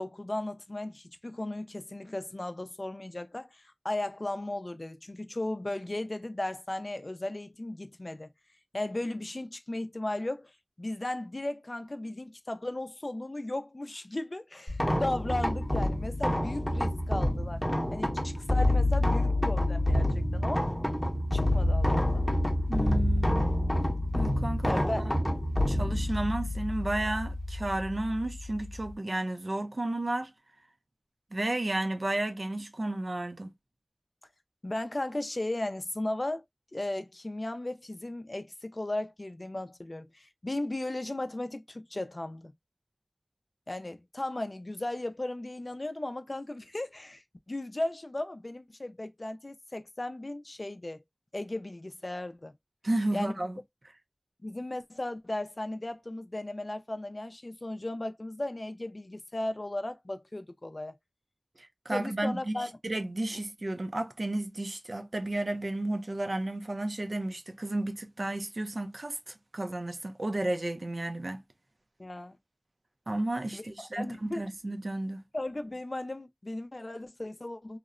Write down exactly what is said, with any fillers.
Okulda anlatılmayan hiçbir konuyu kesinlikle sınavda sormayacaklar. Ayaklanma olur dedi. Çünkü çoğu bölgeye dedi dershaneye özel eğitim gitmedi. Yani böyle bir şeyin çıkma ihtimali yok. Bizden direkt kanka bildiğin kitapların o sonunu yokmuş gibi davrandık yani. Mesela büyük risk aldılar. Hani çıksaydı mesela büyük problem gerçekten ama çıkmadı Allah'tan. Hmm. Yok kanka Yani ben valla çalışmaman senin bayağı kârına olmuş. Çünkü çok yani zor konular ve yani bayağı geniş konulardı. ben kanka şeye yani sınava e, kimyam ve fizim eksik olarak girdiğimi hatırlıyorum. Benim biyoloji, matematik, Türkçe tamdı. Yani tam hani güzel yaparım diye inanıyordum ama kanka güleceksin şimdi ama benim şey beklenti seksen bin şeydi. Ege bilgisayardı. Yani Wow. bizim mesela dershanede yaptığımız denemeler falan hani her şeyin sonucuna baktığımızda hani Ege bilgisayar olarak bakıyorduk olaya. Tabii Kanka ben sonra ben diş direkt diş istiyordum. Akdeniz dişti. Hatta bir ara benim hocalar annem falan şey demişti. Kızım bir tık daha istiyorsan kas tıp kazanırsın. O dereceydim yani ben. ya Ama işte işler tam tersine döndü. kanka benim annem benim herhalde sayısal olduğumu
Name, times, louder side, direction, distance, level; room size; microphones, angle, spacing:
voice 1, 0.0-8.3 8.7-10.5 10.8-17.6 17.9-20.7 21.3-22.3 24.7-25.1 34.6-36.4 36.7-42.5 43.7-51.0 51.3-52.5 53.1-53.4 54.4-61.0 61.9-62.7 72.0-72.4 73.5-73.6 74.0-74.5 75.3-77.8, left 1 dB, 55° left, 0.4 m, -36 dB
sound 1, 14.7-28.9, left 1 dB, 15° left, 0.7 m, -28 dB
voice 2, 22.7-23.5 24.1-24.8 25.7-30.3 31.3-33.5 52.8-53.6 61.6-71.4 73.1-75.2, right 1 dB, 70° right, 0.5 m, -32 dB
2.8 x 2.0 x 2.4 m
wide cardioid pair, 40°, 0 cm